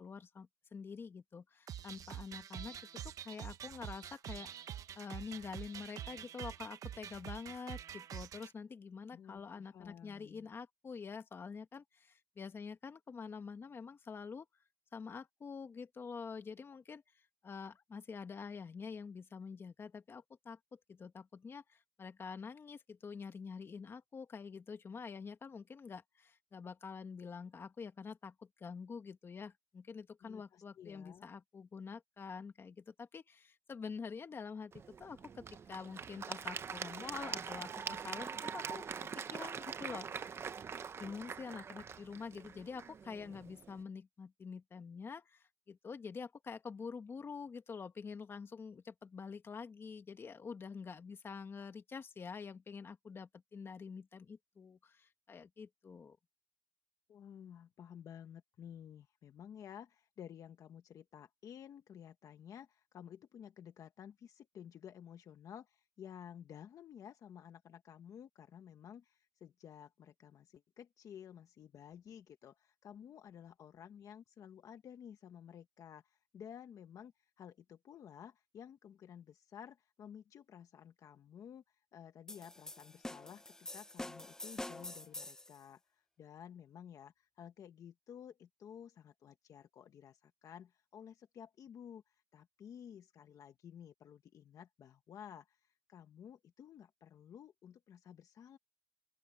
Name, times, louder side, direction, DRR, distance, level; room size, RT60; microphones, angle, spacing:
voice 1, 0.0-14.5 14.9-40.4 41.0-56.2, left 5 dB, 40° left, 1.8 m, -47 dB
sound 1, 1.7-8.5, right 10 dB, 70° right, 1.0 m, -46 dB
voice 2, 9.1-10.5 30.2-31.2 57.1-98.6, left 9 dB, 65° left, 1.2 m, -53 dB
Applause / Crowd, 34.7-43.8, right 6 dB, 45° right, 0.9 m, -44 dB
sound 2, 82.3-85.6, left 1 dB, 10° left, 0.7 m, -46 dB
open air
cardioid pair, 110°, 6 cm